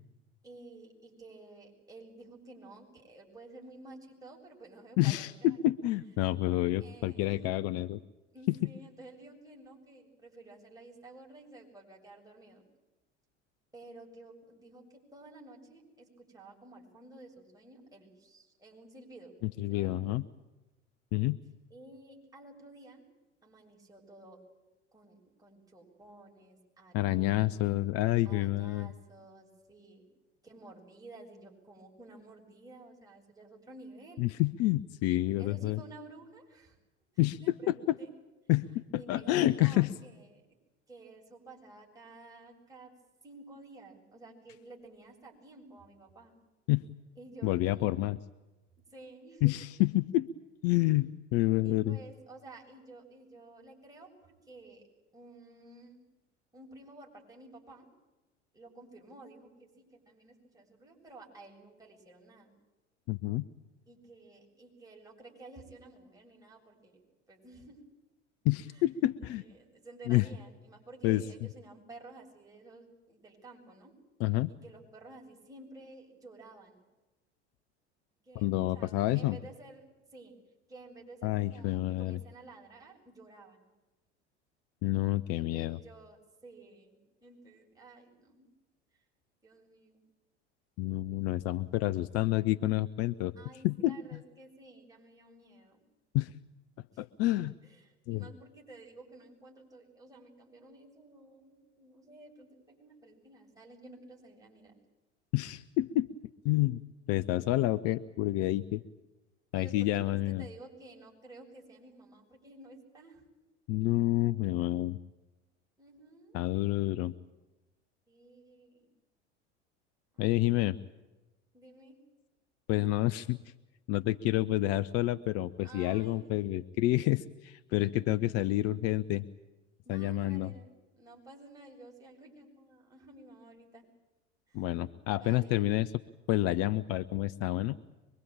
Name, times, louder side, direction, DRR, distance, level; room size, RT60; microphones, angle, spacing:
voice 1, 0.4-5.6 6.8-7.5 8.3-12.6 13.7-19.3 19.7-20.2 21.7-23.0 23.4-24.4 24.9-27.8 28.2-30.0 30.4-34.3 35.4-36.8 37.4-38.1 38.9-40.5 40.9-42.9 43.2-46.4 47.2-47.9 48.9-49.5 50.7-50.9 51.6-54.9 55.1-56.0 56.5-57.9 58.5-62.5 63.9-67.0 67.3-67.8 68.7-68.8 69.2-73.9 74.5-76.8 78.2-79.8 80.1-80.4 80.7-83.7 85.4-88.5 89.4-90.0 93.4-95.8 96.9-97.0 97.6-104.7 109.5-113.3 115.8-116.4 118.1-118.9 120.1-120.6 121.5-122.0 125.6-126.3 129.8-133.9 134.5-134.6 135.1-135.8, right 2 dB, 10° right, -1 dB, 7.8 m, -53 dB
voice 2, 5.0-8.0 8.5-8.6 19.4-20.2 21.1-21.4 26.9-28.9 34.2-35.8 37.2-37.4 37.7-37.9 38.5-39.9 46.7-46.8 47.4-48.2 49.4-50.3 50.6-52.0 63.1-63.5 68.4-69.4 70.1-70.3 71.0-71.2 74.2-74.5 78.3-79.4 81.2-82.2 84.8-85.8 90.8-93.3 93.6-94.2 96.1-96.3 97.0-97.5 98.1-98.3 105.3-106.1 106.4-106.8 107.1-108.8 109.5-110.4 113.7-115.0 116.3-117.1 120.2-120.8 122.7-123.4 123.9-129.3 129.9-130.5 134.5-135.9 136.3-137.8, left 16 dB, 45° left, 13 dB, 0.8 m, -29 dB
24.5 x 22.5 x 8.9 m, 1.1 s
figure-of-eight pair, 75°, 35 cm